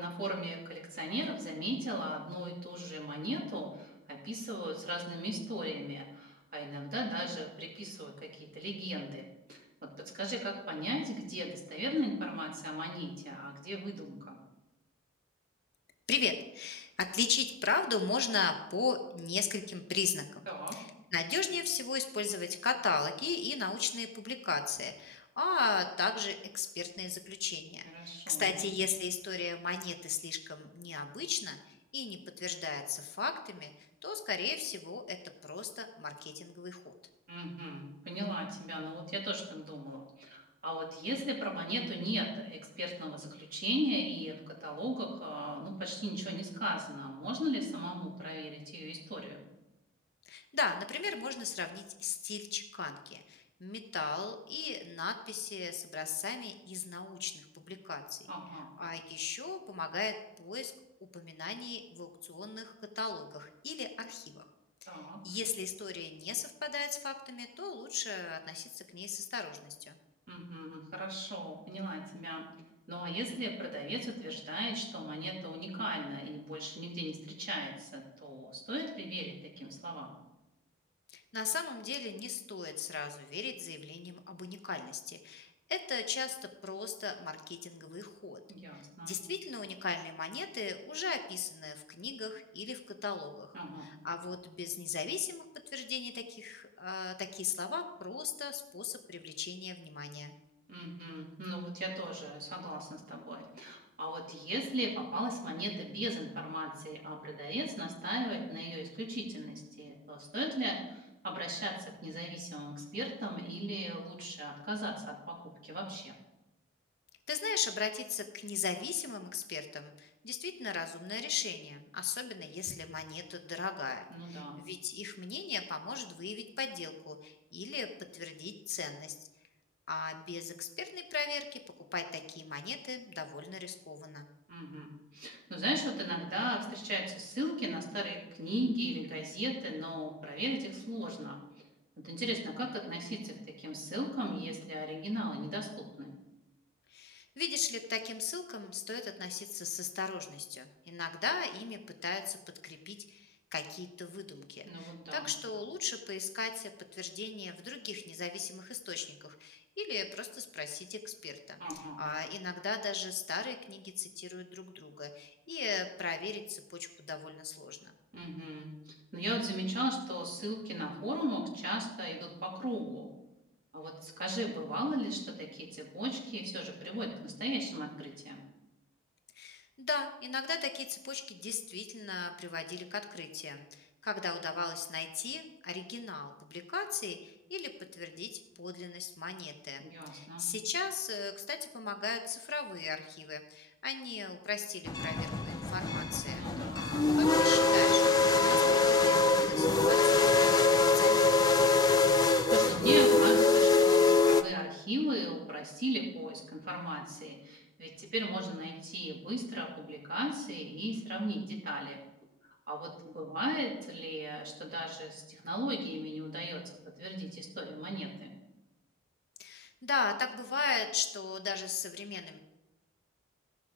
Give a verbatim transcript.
На форуме коллекционеров заметила, одну и ту же монету описывают с разными историями, а иногда даже приписывают какие-то легенды. Вот подскажи, как понять, где достоверная информация о монете, а где выдумка? Привет! Отличить правду можно по нескольким признакам. Так. Надежнее всего использовать каталоги и научные публикации, а также экспертные заключения. Хорошо. Кстати, если история монеты слишком необычна и не подтверждается фактами, то, скорее всего, это просто маркетинговый ход. Мгм. Поняла тебя, ну вот я тоже так думала. А вот если про монету нет экспертного заключения и в каталогах а, ну, почти ничего не сказано, можно ли самому проверить ее историю? Да, например, можно сравнить стиль чеканки, металл и надписи с образцами из научных публикаций. Ага. А еще помогает поиск упоминаний в аукционных каталогах или архивах. Так. Если история не совпадает с фактами, то лучше относиться к ней с осторожностью. Мгм. Хорошо, поняла тебя. Ну а если продавец утверждает, что монета уникальна и больше нигде не встречается, то стоит ли верить таким словам? На самом деле не стоит сразу верить заявлениям об уникальности. Это часто просто маркетинговый ход. Ясно. Действительно уникальные монеты уже описаны в книгах или в каталогах. Ага. А вот без независимых подтверждений таких, а, такие слова просто способ привлечения внимания. Мгм. Ну вот я тоже согласна с тобой. А вот если попалась монета без информации, а продавец настаивает на ее исключительности, то стоит ли обращаться к независимым экспертам или лучше отказаться от покупки вообще? Ты знаешь, обратиться к независимым экспертам действительно разумное решение, особенно если монета дорогая. Ну да. Ведь их мнение поможет выявить подделку или подтвердить ценность. А без экспертной проверки покупать такие монеты довольно рискованно. Мгм. Ну, знаешь, вот иногда встречаются ссылки на старые книги или газеты, но проверить их сложно. Вот интересно, как относиться к таким ссылкам, если оригиналы недоступны? Видишь ли, к таким ссылкам стоит относиться с осторожностью. Иногда ими пытаются подкрепить какие-то выдумки. Ну вот да. Так что лучше поискать подтверждение в других независимых источниках или просто спросить эксперта. Ага. А иногда даже старые книги цитируют друг друга, и э, проверить цепочку довольно сложно. Мгм. Но я вот замечала, что ссылки на форумах часто идут по кругу. А вот скажи, бывало ли, что такие цепочки все же приводят к настоящим открытиям? Да, иногда такие цепочки действительно приводили к открытиям, когда удавалось найти оригинал публикации или подтвердить подлинность монеты. Ясно. Сейчас, э, кстати, помогают цифровые архивы. Они упростили проверку информации. А как ты считаешь, насколько эта ситуация Слушай, мне кажется, что цифровые архивы упростили поиск информации, ведь теперь можно найти быстро публикации и сравнить детали. А вот бывает ли, что даже с технологиями не удается подтвердить историю монеты? Да, так бывает, что даже с современными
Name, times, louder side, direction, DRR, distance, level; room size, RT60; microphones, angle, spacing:
voice 1, 0.0-9.6 10.1-14.4 20.5-20.8 27.8-28.6 37.3-49.4 58.3-58.7 64.9-65.2 70.3-72.5 72.9-80.1 88.5-89.2 93.5-93.9 100.7-115.3 115.6-116.1 124.1-124.6 134.5-141.4 142.0-145.7 146.0-146.1 154.7-155.3 161.6-162.0 168.1-173.1 173.7-178.4 189.8-190.5 196.3-196.8 202.5-212.0 212.7-216.6 217.0-218.3, equal, 45° right, -1 dB, 2.8 m, -37 dB
voice 2, 16.1-20.4 20.7-35.2 35.4-36.9 50.3-58.3 58.8-60.7 61.1-64.4 64.8-70.0 81.1-86.4 86.6-88.4 88.7-95.4 95.7-100.3 117.3-129.2 129.9-131.6 131.9-134.3 146.9-152.4 152.6-167.9 179.4-188.3 188.6-198.1 198.5-201.5 219.4-222.4, left 6 dB, 55° left, 7 dB, 0.9 m, -37 dB
sound 1, 194.9-204.4, left 3 dB, 20° left, 0.3 m, -24 dB
16.0 x 6.0 x 4.9 m, 0.94 s
head